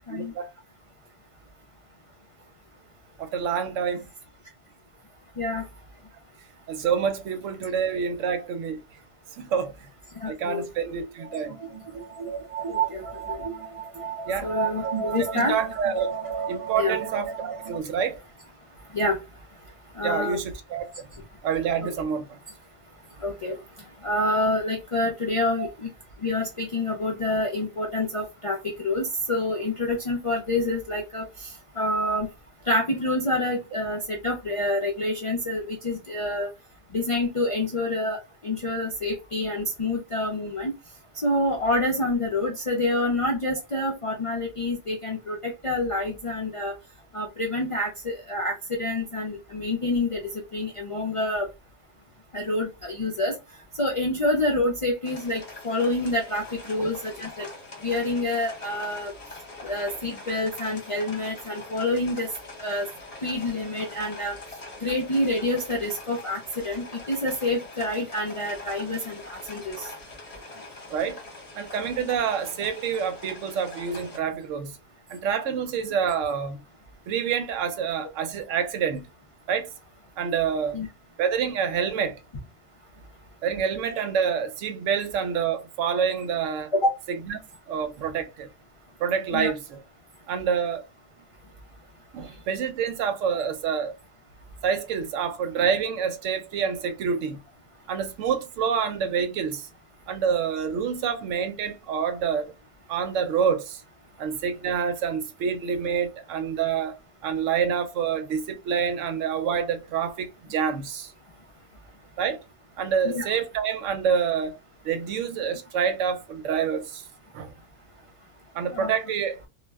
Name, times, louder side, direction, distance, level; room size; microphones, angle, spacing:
voice 1, 0.1-0.5 3.2-4.1 6.7-8.8 9.4-9.7 10.3-11.6 14.3-14.5 15.5-18.2 20.0-20.9 21.4-22.4 25.6-25.7 56.8-56.9 70.9-71.2 71.6-74.7 75.1-76.6 77.1-79.1 79.5-79.7 80.2-80.8 81.2-82.2 83.4-86.7 87.3-87.4 87.7-88.5 89.0-89.8 90.3-90.9 92.1-94.0 94.6-97.4 97.9-99.7 100.1-102.5 102.9-103.8 104.2-107.0 107.2-111.1 112.2-112.4 112.8-114.6 114.8-117.0 117.3-117.5 118.5-119.4, right 7 dB, 90° right, 0.9 m, -27 dB
voice 2, 10.2-10.7 12.7-13.4 14.4-15.5 16.8-17.0 18.9-19.2 19.9-20.4 23.2-23.6 24.0-25.9 26.2-32.3 32.7-36.5 36.9-40.7 41.2-46.7 47.1-50.2 50.5-51.5 52.3-53.4 53.8-57.5 57.8-59.1 59.6-62.3 62.6-62.9 63.2-64.4 64.8-69.9 80.7-80.9 86.8-86.9 89.3-89.5 113.0-113.3 118.7-118.9, left 2 dB, 60° left, 0.3 m, -27 dB
sound 1, 11.2-17.8, right 6 dB, 40° right, 0.5 m, -32 dB
sound 2, 55.0-74.2, left 2 dB, 35° left, 1.0 m, -43 dB
2.3 x 2.1 x 3.3 m
omnidirectional pair, 1.2 m